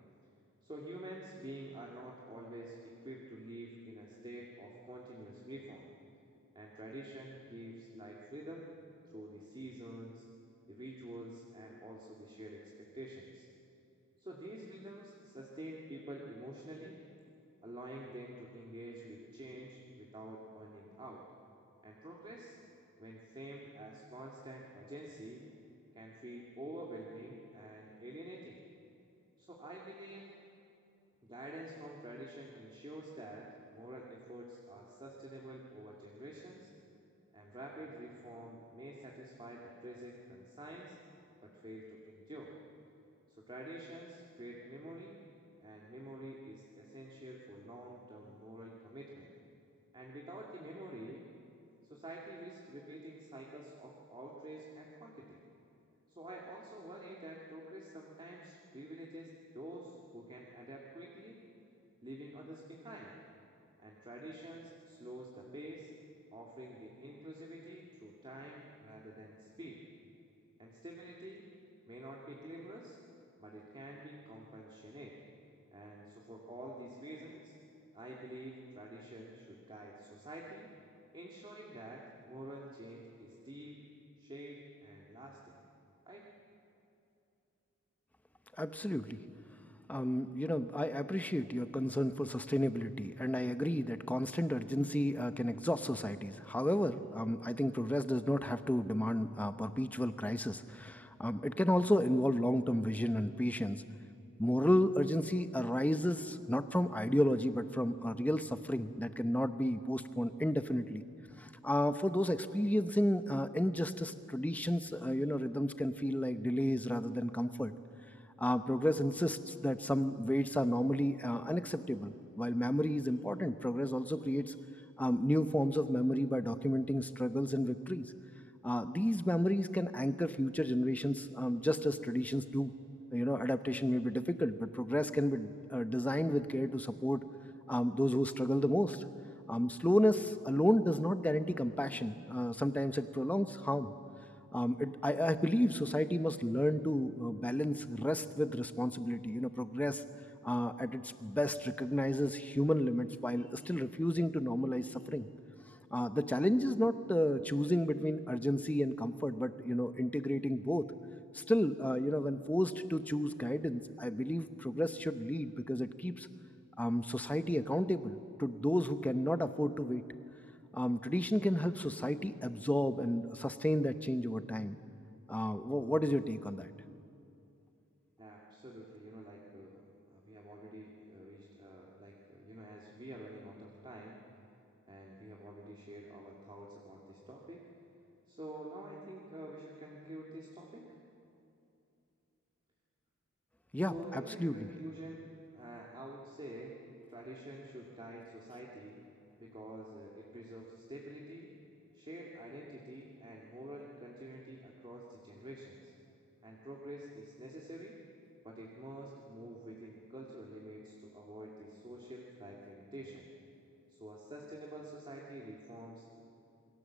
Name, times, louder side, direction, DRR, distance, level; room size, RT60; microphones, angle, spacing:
voice 1, 0.6-5.9 6.5-8.7 9.1-10.3 10.7-13.5 14.2-17.0 17.6-21.2 21.8-22.6 23.0-25.4 25.9-28.6 29.4-30.3 31.2-33.5 33.7-36.7 37.3-41.0 41.4-42.5 43.3-45.2 45.6-49.3 49.9-51.2 51.8-55.4 56.1-61.4 62.0-63.2 63.8-65.9 66.3-69.8 70.6-71.4 71.9-73.0 73.4-75.2 75.7-77.5 77.9-80.7 81.1-83.8 84.2-85.6 86.1-86.2 178.2-184.2 184.9-187.6 188.3-191.0 193.8-195.3 195.5-196.8 197.1-199.0 199.4-201.5 201.9-205.9 206.4-208.0 208.4-213.3 213.9-216.1, right 1 dB, 25° right, -2 dB, 2.3 m, -49 dB
voice 2, 88.6-89.2 89.9-103.8 104.4-111.0 111.4-117.7 118.4-124.5 125.0-128.0 128.6-132.7 133.1-137.2 137.7-139.0 139.5-143.9 144.5-150.0 150.4-155.3 155.9-160.8 161.3-166.3 166.8-170.0 170.7-174.8 175.3-176.7 193.7-194.7, equal, 5° left, 10 dB, 0.8 m, -32 dB
27.5 x 23.0 x 7.5 m, 2.7 s
head